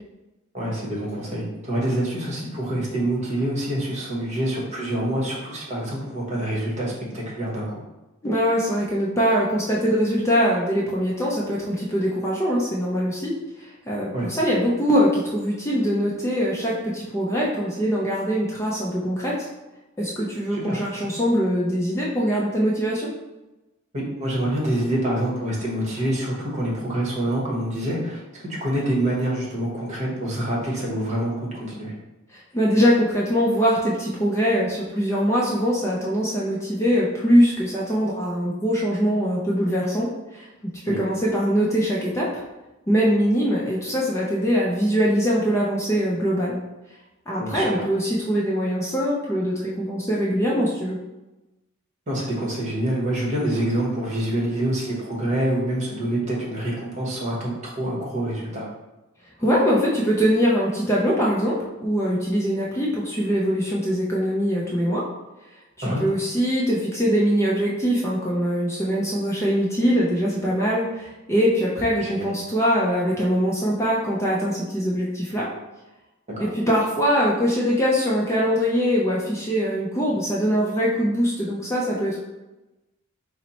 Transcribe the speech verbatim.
Ouais, c'est des bons conseils. Tu aurais des astuces aussi pour rester motivé aussi à suivre son budget sur plusieurs mois, surtout si par exemple on voit pas de résultats spectaculaires d'un coup? Bah, ouais, c'est vrai que ne pas, heu, constater de résultats, heu, dès les premiers temps, ça peut être un petit peu décourageant, hein, c'est normal aussi. Heu, pour Ouais, ça, il y a beaucoup, heu, qui trouvent utile de noter, heu, chaque petit progrès pour essayer d'en garder une trace un peu concrète. Est-ce que tu veux qu'on super. cherche ensemble, heu, des idées pour garder ta motivation? Oui, moi j'aimerais bien des idées par exemple pour rester motivé, surtout quand les progrès sont lents, comme on disait. Est-ce que tu connais des manières justement concrètes pour se rappeler que ça vaut vraiment le coup de continuer? Bah, déjà concrètement, voir tes petits progrès, heu, sur plusieurs mois, souvent ça a tendance à motiver, heu, plus que s'attendre à un gros changement, heu, un peu bouleversant. Donc tu peux Oui, commencer par noter chaque étape, même minime, et tout ça, ça va t'aider à visualiser un peu l'avancée, heu, globale. bon, Après, on super. peut aussi trouver des moyens simples de te récompenser régulièrement si tu veux. Non, c'est des conseils géniaux. Moi, je veux bien des exemples pour visualiser aussi les progrès ou même se donner peut-être une récompense sans attendre trop un gros résultat. Ouais, bah, en fait, tu peux tenir un petit tableau par exemple, ou heu, utiliser une appli pour suivre l'évolution de tes économies, heu, tous les mois. Tu peux Hein? aussi te fixer des mini-objectifs, hein, comme, heu, une semaine sans achat inutile, déjà c'est pas mal, et puis après Génial. récompense-toi, heu, avec un moment sympa quand tu as atteint ces petits objectifs-là. Et D'accord. puis parfois, heu, cocher des cases sur un calendrier ou afficher, heu, une courbe, ça donne un vrai coup de boost, donc ça, ça peut être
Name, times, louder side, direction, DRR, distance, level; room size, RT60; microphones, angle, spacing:
voice 1, 0.5-7.8 14.1-14.3 20.5-20.8 23.9-31.9 40.9-41.0 47.4-47.9 52.1-58.7 65.8-66.0 72.0-72.3 76.4-76.5, right 1 dB, 35° right, -4 dB, 1.0 m, -26 dB
voice 2, 8.2-19.5 20.0-23.1 32.3-42.4 42.9-46.6 47.3-51.0 59.4-65.0 65.8-75.5 76.4-82.2, equal, 15° left, -5 dB, 0.5 m, -22 dB
4.2 x 2.1 x 4.1 m, 1.0 s
head